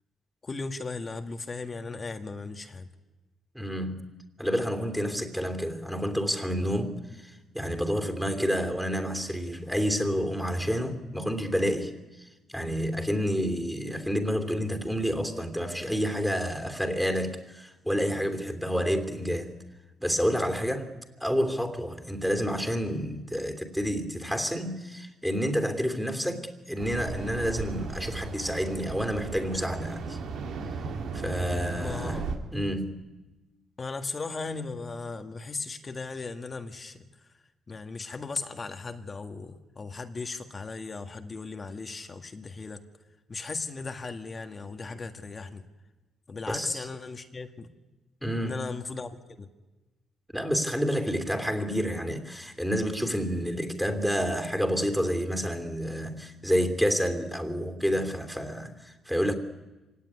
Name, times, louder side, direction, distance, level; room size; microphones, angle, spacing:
voice 1, 0.4-2.9 31.8-32.3 33.8-42.9 43.3-45.6 46.3-47.7 48.4-49.5, left 4 dB, 30° left, 1.8 m, -37 dB
voice 2, 3.5-4.1 4.4-11.9 12.2-19.5 20.0-20.9 21.2-30.2 31.1-32.2 32.5-33.0 46.5-46.9 48.2-48.5 50.3-59.3, equal, ahead, 3.1 m, -29 dB
sound 1, 26.8-32.4, right 4 dB, 70° right, 3.0 m, -36 dB
25.5 x 17.5 x 10.0 m
cardioid pair, 90°, 0 cm